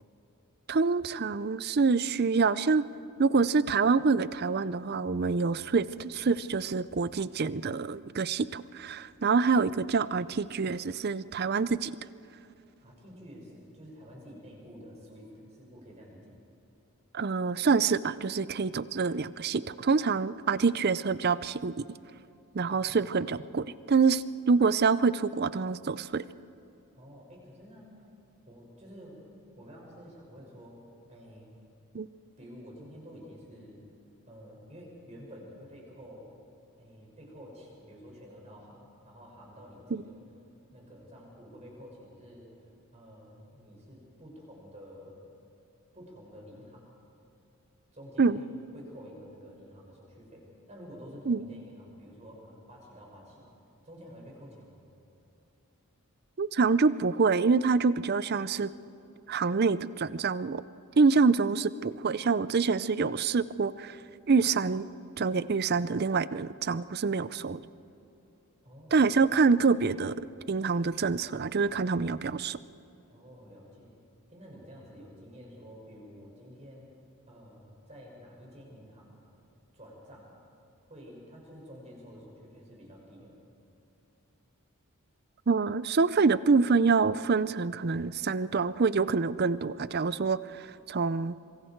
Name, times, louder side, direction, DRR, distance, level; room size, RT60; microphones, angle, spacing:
voice 1, 0.7-2.8 3.2-11.9 17.1-21.8 22.5-26.2 31.9-32.1 39.9-40.0 48.2-48.4 51.3-51.5 56.4-58.7 59.3-60.6 61.0-64.0 64.3-64.9 65.2-67.6 68.9-72.6 85.5-91.4, right 4 dB, 45° right, 16 dB, 0.5 m, -26 dB
voice 2, 12.8-16.4 22.6-23.0 26.9-27.9 28.5-29.2 29.6-30.8 31.1-31.5 32.4-33.8 34.3-36.3 36.8-40.2 40.7-42.4 42.9-45.2 45.9-47.0 47.9-53.5 53.8-54.8 68.6-69.0 73.1-73.9 74.3-76.9 77.3-79.2 79.7-80.3 80.9-83.4, equal, 30° right, -2 dB, 6.2 m, -50 dB
25.5 x 23.5 x 4.6 m, 2.9 s
head